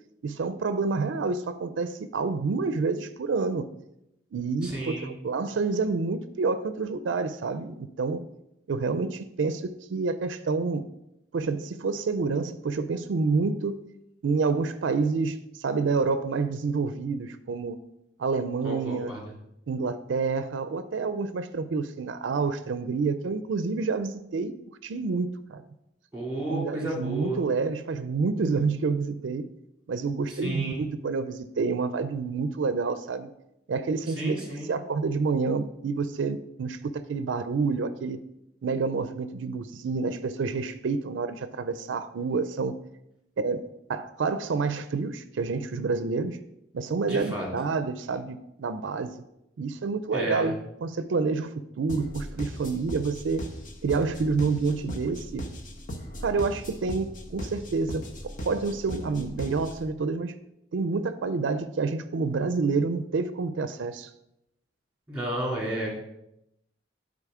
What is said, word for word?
Isso é um problema real, isso acontece algumas vezes por ano. E poxa, lá nos Estados Unidos é muito pior que em outros lugares, sabe? Então, eu realmente penso que a questão, poxa, se fosse segurança, poxa, eu penso muito em alguns países, sabe, da Europa mais desenvolvidos, como Alemanha, Inglaterra, ou até alguns mais tranquilos, assim, na Áustria, Hungria, que eu inclusive já visitei e curti muito, cara. Oh, coisa boa. Muito leves, faz muitos anos que eu visitei, mas eu gostei sim. muito quando eu visitei, uma vibe muito legal, sabe? É aquele sentimento sim, sim. que você acorda de manhã e você não escuta aquele barulho, aquele mega movimento de buzina, as pessoas respeitam na hora de atravessar a rua, são, é, claro que são mais frios que a gente, os brasileiros, mas são mais educados, sabe, na base. Isso é muito legal, é. Quando você planeja o futuro, construir família, você criar os filhos num ambiente desse, cara, eu acho que tem, com certeza, pode não ser a melhor opção de todas, mas tem muita qualidade que a gente, como brasileiro, não teve como ter acesso. Não, é...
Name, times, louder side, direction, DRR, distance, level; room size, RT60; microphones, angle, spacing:
voice 1, 0.2-3.7 4.3-8.2 8.7-10.9 11.3-13.8 14.2-17.8 18.2-19.1 19.7-24.5 24.8-25.6 26.5-29.5 29.9-33.3 33.7-38.2 38.6-42.7 43.4-46.4 46.7-49.1 49.6-53.4 53.8-55.5 56.2-58.1 58.4-60.3 60.7-64.1, right 4 dB, 85° right, 11 dB, 0.4 m, -28 dB
voice 2, 4.6-5.1 18.6-19.2 26.1-27.4 30.4-30.8 34.2-34.7 47.0-47.5 50.1-50.5 65.1-66.0, right 1 dB, 5° right, -3 dB, 2.4 m, -32 dB
sound 1, 51.9-59.9, equal, 45° left, 1.0 m, -38 dB
9.1 x 3.8 x 4.8 m, 0.82 s
head